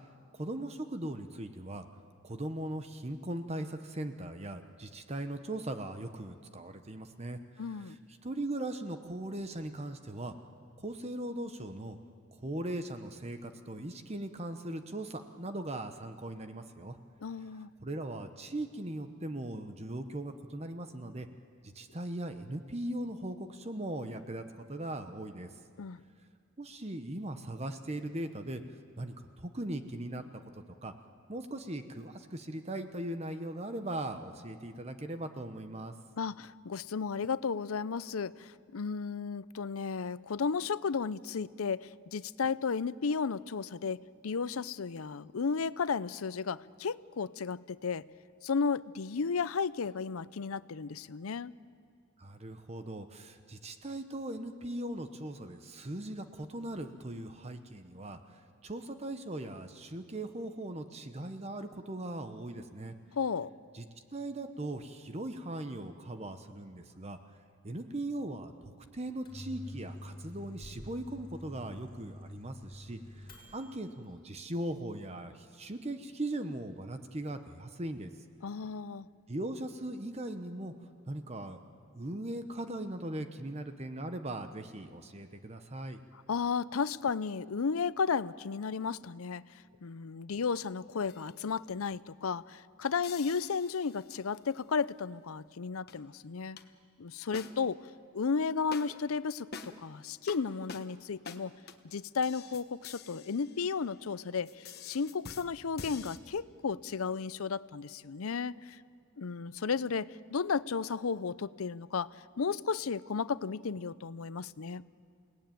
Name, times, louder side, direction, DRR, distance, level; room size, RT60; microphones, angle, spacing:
voice 1, 0.3-1.9 2.2-8.0 8.2-10.3 10.8-12.0 12.3-17.0 17.8-21.3 21.6-25.5 26.6-28.6 29.0-30.2 30.6-30.9 31.3-35.9 52.2-62.9 63.7-63.9 64.1-67.2 67.6-78.1 79.3-80.7 81.1-81.6 81.9-86.0, right 1 dB, 30° right, 8 dB, 1.0 m, -39 dB
voice 2, 7.6-8.0 17.2-17.7 25.8-26.0 36.2-48.0 48.4-51.5 63.2-63.5 78.4-79.1 86.3-96.6 97.0-97.8 98.1-101.5 101.8-108.8 109.2-114.8, left 5 dB, 85° left, 17 dB, 0.6 m, -34 dB
Microwave oven, 69.0-73.8, left 1 dB, 20° left, 5.2 m, -48 dB
acoustic drumkit single hits, 91.1-91.4 93.0-94.3 95.9-96.0 96.6-96.7 97.3-97.9 98.7-99.1 99.5-99.9 100.3-100.4 100.7-100.9 101.3-101.4 101.7-101.8 102.2-104.1 104.4-106.2, left 5 dB, 50° left, 1.2 m, -47 dB
29.5 x 18.0 x 9.2 m, 2.3 s
head